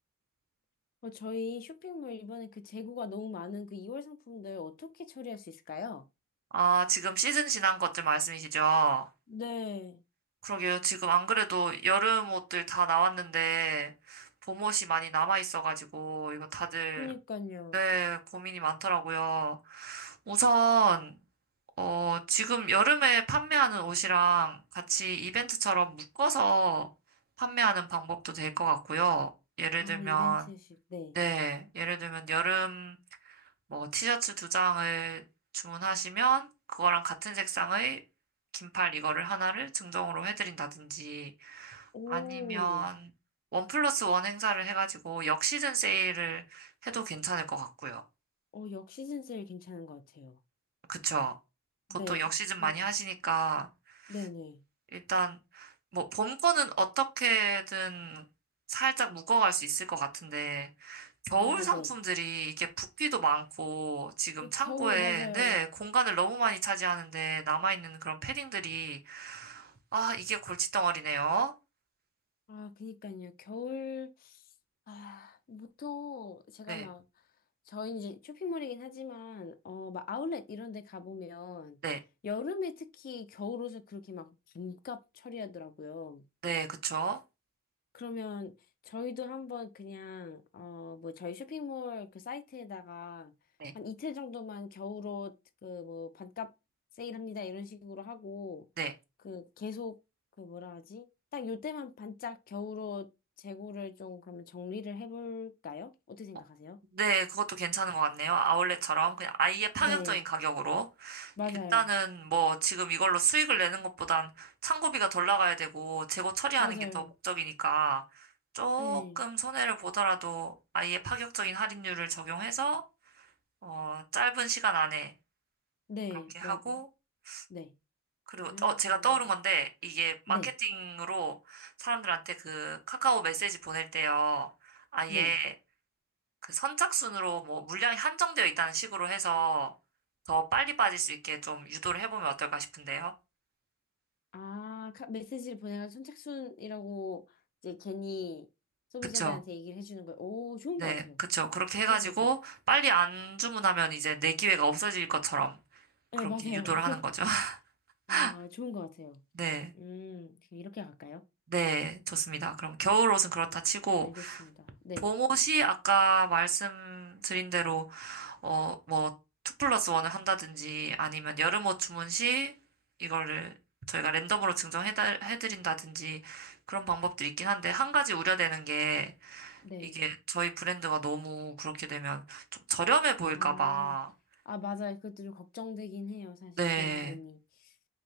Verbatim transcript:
어, 저희 쇼핑몰 이번에 그 재고가 너무 많은 그 이월 상품들 어떻게 처리할 수 있을까요? 아, 지금 시즌 지난 것들 말씀이시죠? 네. 그러게요. 지금 안 그래도 여름 옷들 다 나왔는데, 봄옷이 많이 남아 있어가지고, 이거 다들, 그니까요. 네, 고민이 많더라고요. 우선, 어, 지금 여름에 판매하는 옷이랑 같이 이벤트처럼 묶어서 판매하는 방법도 될 것 같고요. 예를 아, 들면, 이벤트식. 네. 네, 예를 들면 여름 뭐 티셔츠 두 장을 주문하시면 그거랑 같은 색상의 긴팔 이거를 하나를 증정으로 해드린다든지 오, 아니면 원 플러스 원 행사를 해가지고 역시즌 세일을 해도 괜찮을 것 같고요. 어, 역시즌 세일 괜찮은 것 같아요. 그쵸? 보통 네. 역시즌 많이 그, 하시니까 네네. 일단 뭐 봄 거는 어떻게든 살짝 묶어갈 수 있을 것 같은데 겨울 아, 네. 상품들이 이게 붓기도 많고 지금 어, 겨울 창고에 네, 맞아요. 공간을 너무 많이 차지하는데 남아있는 그런 패딩들이 아 이게 골칫덩어리네요. 아, 그니까요. 겨울, 아, 보통 제가 네, 막, 저희 이제 쇼핑몰이긴 하지만, 어, 막 아울렛 이런 데 가보면, 네, 여름에 특히 겨울 옷을 그렇게 막 반값 처리하더라고요. 네, 그쵸? 그러면 저희도 한번 그냥, 어, 뭐 저희 쇼핑몰 그 사이트에다가 네, 한 이틀 정도만 겨울옷 그 뭐 반값 세일합니다 이런 식으로 하고, 네, 그 계속 그 뭐라 하지? 딱 요때만 반짝 겨울옷 재고를 좀 그러면 정리를 해볼까요? 어떻게 생각하세요? 네, 그것도 괜찮은 것 같네요. 아울렛처럼 그냥 아예 파격적인 네, 가격으로. 맞아요. 일단은 뭐 지금 이걸로 수익을 내는 것보단 창고비가 덜 나가야 되고 재고 처리하는 게 더 맞아요. 목적이니까 네, 조금 손해를 보더라도 아예 파격적인 할인율을 적용해서 어, 짧은 시간 안에 네, 그렇게 뭐, 하고 네. 그리고 어, 제가 떠오른 음, 건데 이게 네, 마케팅으로 사람들한테 그 카카오 메시지 보낼 때요. 네. 아예 그 선착순으로 뭐 물량이 한정되어 있다는 식으로 해서 더 빨리 빠질 수 있게 좀 유도를 해보면 어떨까 싶은데요. 아, 카- 메시지를 보내가지고 선착순이라고 이제 괜히 그쵸? 소비자들한테 얘기를 해주는 거예요. 오, 좋은 것 네, 같아요. 그쵸. 그렇게 좋은 것 같아요. 해가지고 빨리 안 주문하면 이제 내 기회가 없어질 것처럼 네, 그렇게 맞아요. 유도를 하는 거죠. 아, 좋은 것 같아요. 네, 음, 이렇게 갈까요? 네, 좋습니다. 그럼 겨울 옷은 그렇다 치고 알겠습니다. 네. 봄옷이 아까 말씀드린 대로 어, 뭐, 투 플러스 원을 한다든지 아니면 여름옷 주문 시 이거를 저희가 랜덤으로 증정해드린다든지 그런 방법들이 있긴 한데 한 가지 우려되는 게 네. 이게 저희 브랜드가 너무 그렇게 되면 좀 저렴해 보일까 아, 봐. 아, 맞아요. 그것도 좀 걱정되긴 해요. 사실 그런 네. 부분이.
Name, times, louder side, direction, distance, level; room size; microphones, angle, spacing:
voice 1, 1.0-6.1 9.3-10.0 17.0-17.8 29.8-30.6 30.9-31.2 41.9-42.9 48.5-50.4 51.9-52.3 52.6-52.9 54.1-54.6 61.3-61.9 64.4-65.6 72.5-74.4 74.9-77.0 77.7-81.8 82.2-86.2 87.9-88.5 88.8-93.3 93.7-95.3 95.6-96.5 97.0-98.7 99.2-100.0 100.4-101.1 101.3-103.1 103.4-106.8 109.8-110.2 111.4-111.9 116.6-117.1 118.8-119.2 125.9-126.7 127.5-127.7 128.4-129.2 130.3-130.5 135.1-135.4 144.3-147.2 147.6-148.5 148.9-151.2 151.9-152.3 156.1-157.0 158.1-159.2 159.8-161.2 163.5-163.6 164.0-165.0 179.6-180.0 183.3-184.0 184.5-187.7, left 5 dB, 40° left, 0.3 m, -40 dB
voice 2, 6.5-9.1 10.4-17.1 17.7-21.2 21.8-26.9 27.4-29.3 29.6-30.5 31.2-33.0 33.3-33.4 33.7-35.2 35.5-38.0 38.5-43.1 43.5-48.0 50.9-51.3 51.9-53.7 54.0-54.1 54.9-58.2 58.7-71.5 76.7-76.9 81.8-82.0 86.4-87.2 93.6-93.7 98.8-98.9 106.9-111.3 111.7-118.3 118.5-122.8 123.6-125.1 126.3-126.9 127.3-127.4 128.3-134.5 134.9-135.5 136.4-139.7 140.3-143.1 149.1-149.4 150.8-151.0 151.3-155.6 156.5-157.6 158.1-158.3 159.3-159.7 161.5-164.4 165.0-169.1 169.6-172.5 173.0-173.5 173.9-182.4 182.7-184.1 186.6-187.2, right 6 dB, 45° right, 0.5 m, -30 dB
3.9 x 2.6 x 3.1 m
head